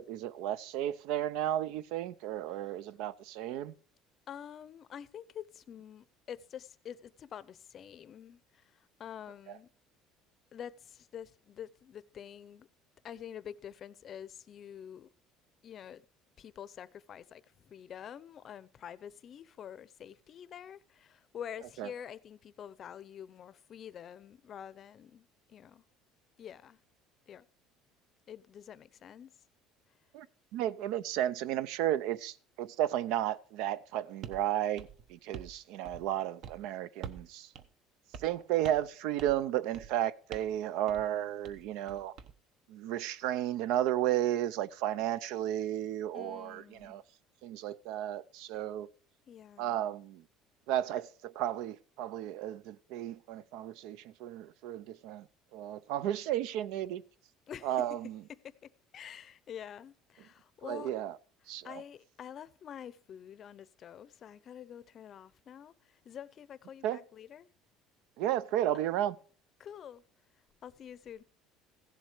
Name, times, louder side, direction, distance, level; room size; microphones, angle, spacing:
voice 1, 0.0-3.7 21.8-21.9 30.1-30.3 30.5-37.5 38.2-42.1 42.7-47.0 47.4-48.9 49.6-50.2 50.7-55.3 55.5-57.0 57.6-58.2 60.7-61.2 61.5-61.8 66.8-67.0 68.2-69.1, right 12 dB, 75° right, 0.6 m, -33 dB
voice 2, 4.3-9.7 10.5-12.7 13.0-15.1 15.6-16.0 16.4-25.8 26.4-26.8 27.3-27.5 28.3-29.3 46.1-47.0 49.3-49.9 57.5-57.9 58.3-60.9 61.6-67.5 69.6-70.0 70.6-71.2, left 9 dB, 40° left, 0.6 m, -47 dB
sound 1, 34.2-34.4 34.8-35.6 35.8-36.2 36.4-36.6 37.0-37.3 37.5-37.7 38.1-38.4 38.6-38.9 39.2-39.4 39.7-40.0 40.3-40.6 40.9-41.1 41.4-42.3, right 8 dB, 60° right, 1.0 m, -46 dB
15.5 x 7.4 x 4.9 m
cardioid pair, 145°, 0 cm